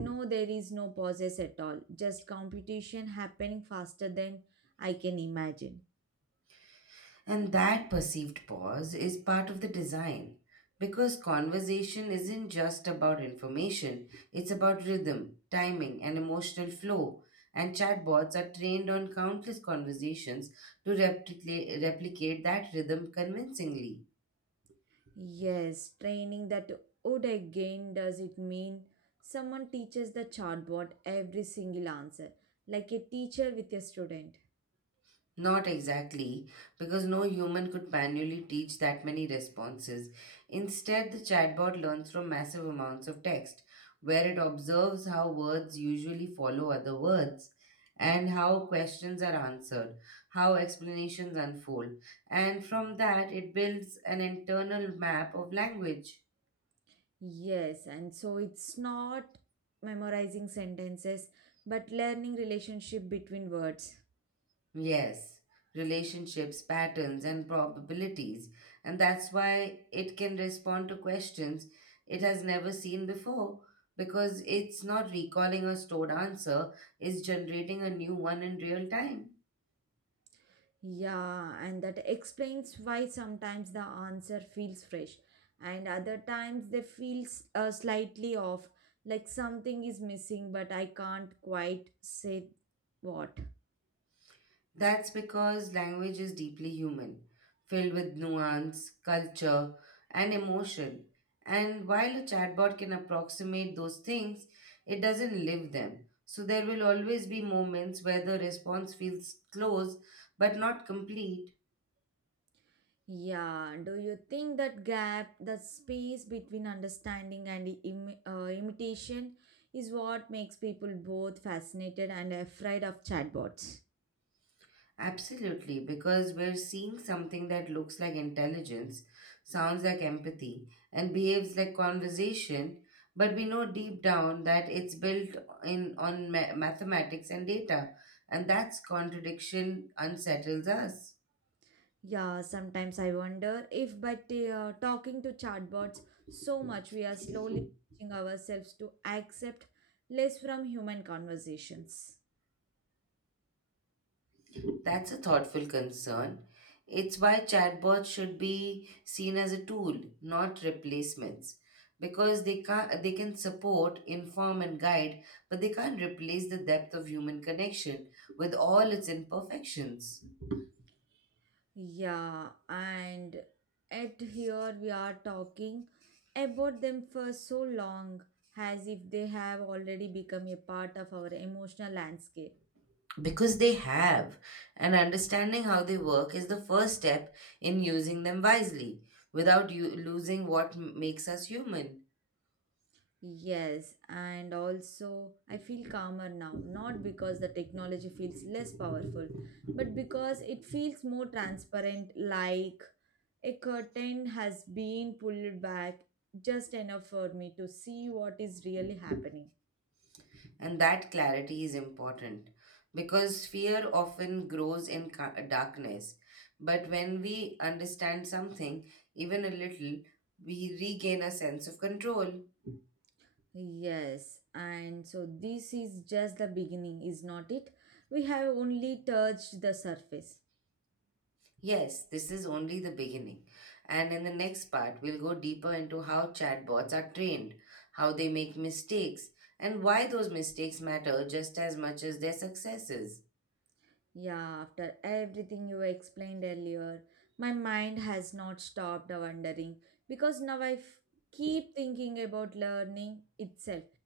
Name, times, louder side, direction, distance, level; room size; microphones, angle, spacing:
voice 1, 0.0-4.4 4.8-5.8 25.2-28.9 29.3-32.3 32.7-34.3 57.2-59.3 59.8-64.0 80.8-92.5 93.0-93.5 113.1-123.8 141.7-146.0 146.3-147.6 148.0-149.5 150.1-152.1 171.8-173.5 173.9-175.8 176.3-178.2 178.5-182.5 193.2-202.9 203.4-206.0 206.3-209.4 223.5-230.3 244.1-247.0 247.4-249.8 250.1-251.0 251.3-253.9, right 6 dB, 55° right, 0.3 m, -37 dB
voice 2, 6.7-10.3 10.8-17.2 17.5-24.0 25.4-25.5 35.4-47.4 48.0-56.1 64.7-65.2 65.7-71.7 72.1-73.6 74.0-79.3 94.8-97.1 97.7-101.0 101.4-106.0 106.3-111.4 125.0-130.6 130.9-132.8 133.2-141.0 147.2-147.6 154.5-161.5 162.0-170.6 183.2-189.0 189.3-191.9 195.5-195.6 195.8-195.9 196.5-197.3 198.2-199.9 208.8-209.2 210.3-212.4 212.7-218.8 219.2-220.0 220.4-222.7 231.6-239.3 239.6-243.1, right 3 dB, 90° right, 1.2 m, -33 dB
7.1 x 2.4 x 2.8 m
head